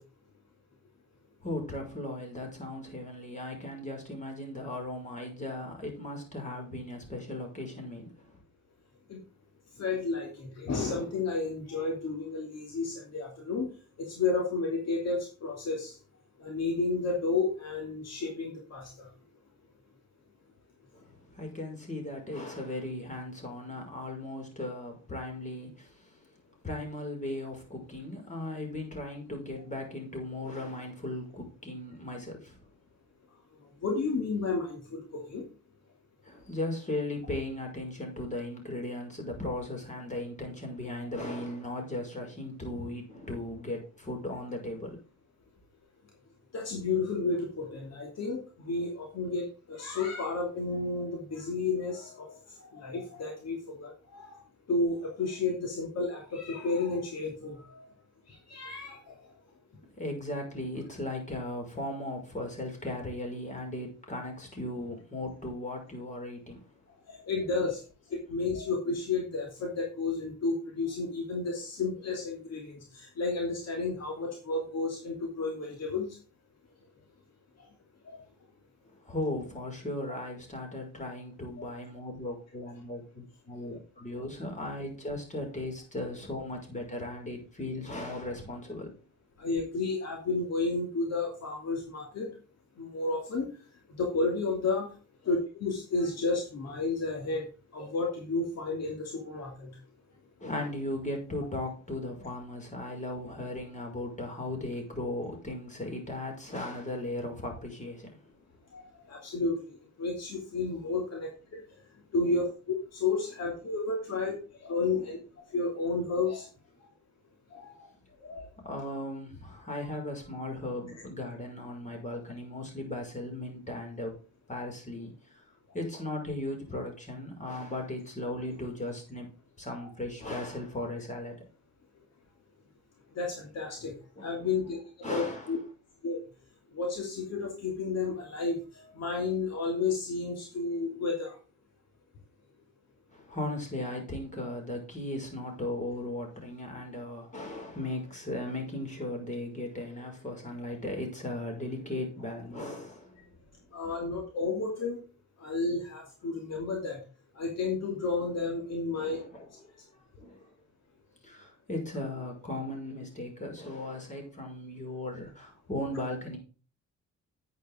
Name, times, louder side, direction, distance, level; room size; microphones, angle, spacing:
voice 1, 1.4-8.4 20.9-26.2 26.6-32.6 36.2-45.0 60.0-66.6 79.0-88.9 100.4-108.3 114.9-115.1 118.6-124.1 124.5-125.4 125.7-129.3 129.6-131.3 134.2-134.5 135.0-135.5 143.1-153.3 158.9-159.5 160.2-160.5 161.2-166.4, left 1 dB, 25° left, 5.9 m, -37 dB
voice 2, 9.8-13.7 14.0-15.9 16.4-19.1 33.8-35.4 46.5-52.3 52.7-54.4 54.7-57.8 58.5-59.1 67.1-67.8 68.1-76.1 78.1-78.2 83.6-83.7 89.4-92.3 92.8-93.5 94.0-94.9 95.3-97.4 97.7-99.7 108.7-108.8 109.1-109.6 110.0-111.3 112.1-112.5 112.9-114.4 114.6-115.2 115.5-116.5 117.5-117.8 118.2-118.4 129.8-129.9 133.2-133.9 134.2-134.8 135.1-135.6 136.0-136.2 136.7-141.3 153.7-155.0 155.4-157.0 157.4-159.2, left 3 dB, 55° left, 2.9 m, -31 dB
10.0 x 8.8 x 3.8 m
cardioid pair, 90°, 30 cm